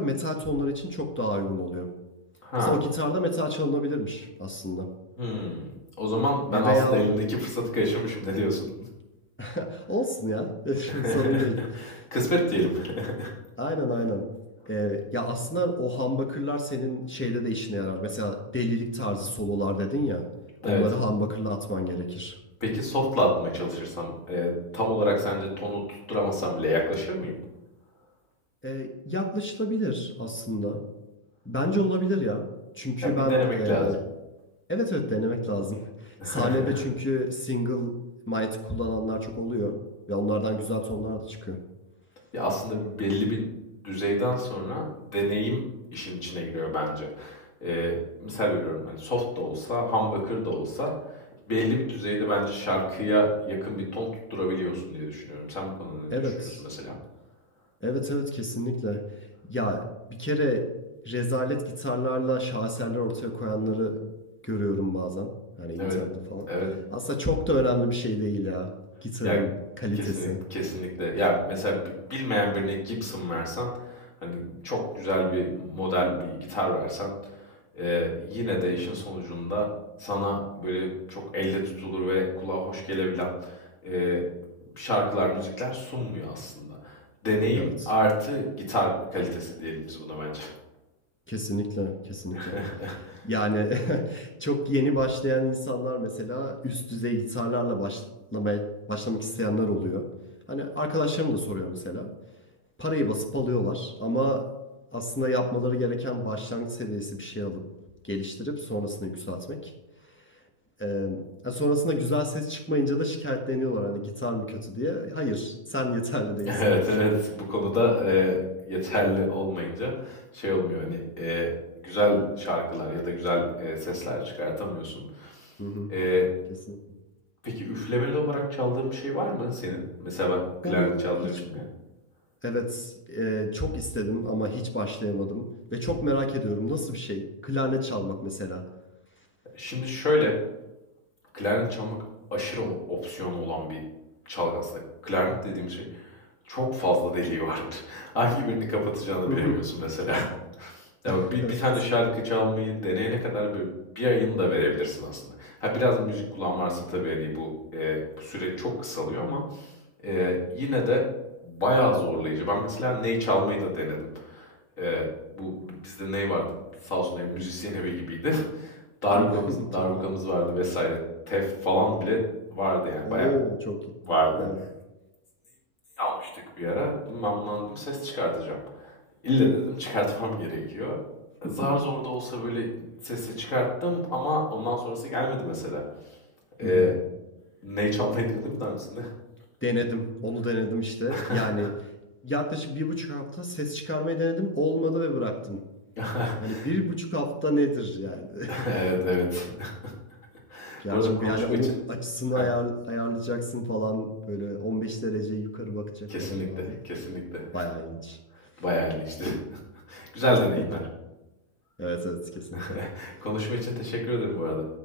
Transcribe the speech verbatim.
metal tonlar için çok daha uygun oluyor. Ha. Mesela o gitarda metal çalınabilirmiş aslında. Hmm. O zaman ben Veya... aslında elimdeki fırsatı kaçırmışım, ne diyorsun? Olsun ya, sorun değil. Kısmet diyelim. Aynen aynen. Ee, ya aslında o humbucker'lar senin şeyde de işine yarar. Mesela delilik tarzı sololar dedin ya, onları evet. humbucker'la atman gerekir. Peki soft'la atmaya çalışırsam, e, tam olarak sence tonu tutturamazsam bile yaklaşır mıyım? E, yaklaşılabilir aslında. Bence olabilir ya. Çünkü yani ben... Denemek e, lazım. Evet evet denemek lazım. Sahnede çünkü single mic kullananlar çok oluyor. Ve onlardan güzel tonlar da çıkıyor. Ya aslında belli bir düzeyden sonra deneyim işin içine giriyor bence. Ee, misal veriyorum, hani soft da olsa, humbucker da olsa belli bir düzeyde bence şarkıya yakın bir ton tutturabiliyorsun diye düşünüyorum. Sen bu konuda ne evet. düşünüyorsun mesela? Evet evet kesinlikle. Ya bir kere rezalet gitarlarla şaheserler ortaya koyanları görüyorum bazen. Hani evet. internette falan. Evet. Aslında çok da önemli bir şey değil ya. Gitarın yani, kalitesi. Kesinlikle, kesinlikle. Ya mesela bilmeyen birine Gibson versen, hani çok güzel bir model bir gitar versen, e, yine de işin sonucunda sana böyle çok elle tutulur ve kulağa hoş gelebilen e, şarkılar, müzikler sunmuyor aslında. Deneyim evet. artı gitar kalitesi diyelim biz buna bence. Kesinlikle, kesinlikle. Yani çok yeni başlayan insanlar mesela üst düzey gitarlarla başlamaya, başlamak isteyenler oluyor. Hani arkadaşlarım da soruyor mesela. Parayı basıp alıyorlar ama aslında yapmaları gereken başlangıç seviyesi bir şey alıp geliştirip sonrasında yükseltmek. Ee, sonrasında güzel ses çıkmayınca da şikayetleniyorlar hani gitar mı kötü diye. Hayır, sen yeterli değilsin. Evet evet, bu konuda e, yeterli olmayınca şey olmuyor hani e, güzel şarkılar ya da güzel e, sesler çıkartamıyorsun. Hı hı. E, Kesin. Peki üflemeli olarak çaldığın bir şey var mı senin? Mesela ben klarnet çaldığım için mi? Evet, e, çok istedim ama hiç başlayamadım ve çok merak ediyorum nasıl bir şey klarnet çalmak mesela. Şimdi şöyle, klarnet çalmak aşırı opsiyon olan bir çalgı aslında. Klarnet dediğim şey çok fazla deliği vardır. Hangi birini kapatacağını bilemiyorsun mesela. Yani bir, bir tane şarkı çalmayı deneyene kadar bir, bir ayını da verebilirsin aslında. Ha biraz müzik kulağın varsa tabii hani bu, e, bu süre çok kısalıyor ama e, yine de bayağı zorlayıcı. Ben mesela ney çalmayı da denedim. E, bu bizde ney vardı, sağ olsun ev müzisyen evi gibiydi. Darbukamız, darbukamız vardı vesaire. Tef falan bile vardı yani bayağı çok vardı. Evet. Almıştık bir ara. Ben bundan ses çıkartacağım. İlle dedim çıkartmam gerekiyor. Zar zor da olsa böyle sesi çıkarttım ama ondan sonrası gelmedi mesela. Ee, ney çalmayı denedin mi daha öncesinde? Denedim. Onu denedim işte. Yani yaklaşık bir buçuk hafta ses çıkarmayı denedim. Olmadı ve bıraktım. Hani bir buçuk hafta nedir yani? Evet evet. Gerçekten yani için... açısını ayar, ayarlayacaksın falan böyle on beş derece yukarı bakacak. Kesinlikle, yani. kesinlikle. Bayağı ilginç. Bayağı ilginçti. Güzel deneyimler. Evet evet kesinlikle. Konuşma için teşekkür ederim bu arada.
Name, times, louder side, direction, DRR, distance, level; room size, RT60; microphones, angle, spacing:
voice 1, 0.0-1.9 2.6-4.9 6.5-7.0 9.4-11.6 13.6-14.2 14.7-20.2 20.6-22.3 28.6-30.8 31.4-32.4 32.7-34.0 34.7-37.9 38.3-39.8 40.1-41.6 56.1-56.6 57.8-59.0 59.5-60.6 61.0-64.1 64.4-65.3 65.6-66.5 66.9-68.7 69.0-69.5 69.8-70.4 87.5-87.9 91.3-92.6 93.2-98.0 98.3-100.1 100.5-102.1 102.8-104.4 104.9-107.6 108.0-109.7 110.8-116.8 125.6-125.9 126.7-126.8 130.6-130.9 131.3-131.4 132.4-138.6 149.3-149.5 151.1-151.2 151.4-151.5 169.1-169.3 169.6-169.7 173.0-173.8 174.4-174.6 181.4-181.6 186.6-186.9 189.6-191.7 192.2-195.6 196.4-198.6 200.8-206.8 207.5-208.2 211.8-212.8, equal, 10° left, 2 dB, 1.2 m, -28 dB
voice 2, 2.4-2.8 5.2-5.7 6.0-8.7 10.9-13.3 20.6-20.8 22.6-27.4 33.0-33.9 36.2-36.7 42.3-43.4 43.8-44.8 45.1-45.6 45.9-56.1 56.6-56.9 65.8-66.0 66.5-66.7 69.2-69.4 69.9-79.7 80.0-84.2 84.8-90.5 92.3-93.3 116.5-118.4 118.6-121.5 121.8-125.5 125.9-126.3 127.4-131.6 139.5-140.3 141.3-142.0 142.3-143.8 144.3-144.7 145.0-150.3 150.6-153.7 154.0-159.7 160.0-161.0 161.4-165.1 165.3-166.4 166.8-171.0 171.3-172.2 172.5-173.3 174.0-174.5 176.0-179.0 179.2-181.0 181.4-182.7 183.0-185.8 186.6-187.0 187.6-189.1 191.1-191.7 196.0-196.7 198.5-199.9 200.5-201.8 202.3-202.4 206.1-207.6 208.6-209.6 209.9-210.8 212.5-214.6, left 1 dB, 55° left, -2 dB, 2.7 m, -28 dB
9.6 x 8.2 x 4.3 m, 0.97 s
omnidirectional pair, 1.6 m